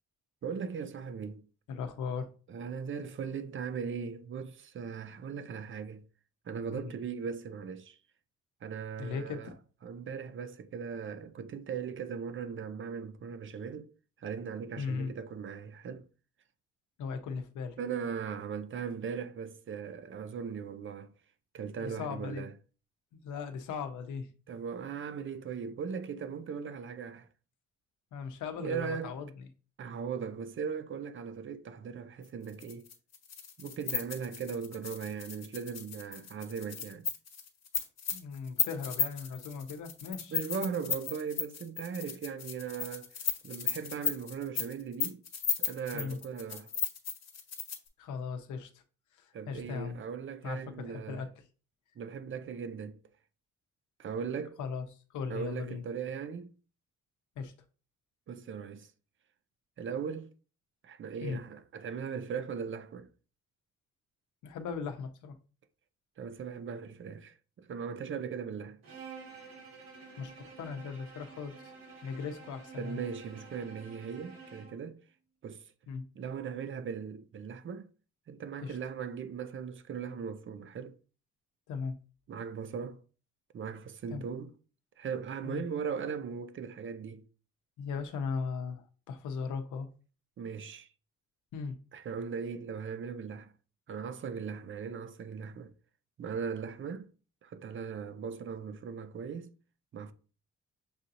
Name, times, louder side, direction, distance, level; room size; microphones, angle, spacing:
voice 1, 0.4-1.4 2.5-6.0 6.5-8.0 8.6-9.5 9.8-13.9 14.2-16.1 17.8-21.1 21.5-22.5 24.5-27.3 28.6-29.2 29.8-32.9 33.6-37.1 40.3-43.1 43.4-45.2 45.6-46.7 49.3-51.3 52.0-53.0 54.0-54.6 55.3-56.5 58.3-58.9 59.8-60.3 60.8-63.1 66.2-68.8 72.8-75.0 75.4-75.7 76.2-77.9 78.3-81.0 82.3-83.0 83.5-84.5 85.0-87.3 90.4-90.9 91.9-93.5 93.9-95.7 96.2-97.1 97.4-99.5 99.9-100.1, right 6 dB, 40° right, 0.5 m, -38 dB
voice 2, 1.7-2.3 6.7-6.9 9.0-9.5 14.8-15.1 17.0-17.8 21.8-22.4 23.1-24.3 28.1-29.3 38.1-40.3 45.9-46.2 48.0-48.8 49.1-50.0 50.4-51.4 54.6-54.8 55.1-55.8 57.4-57.5 61.2-61.4 64.4-65.4 70.2-71.7 72.0-73.0 75.9-76.0 78.6-78.8 81.7-82.0 84.1-84.2 85.4-85.6 87.8-89.9 91.5-91.8, left 5 dB, 75° left, 0.8 m, -38 dB
sound 1, 32.5-47.9, left 7 dB, 60° left, 1.1 m, -35 dB
Bowed string instrument, 68.8-74.8, right 5 dB, 60° right, 2.0 m, -50 dB
6.4 x 2.7 x 2.6 m
cardioid pair, 90°, 30 cm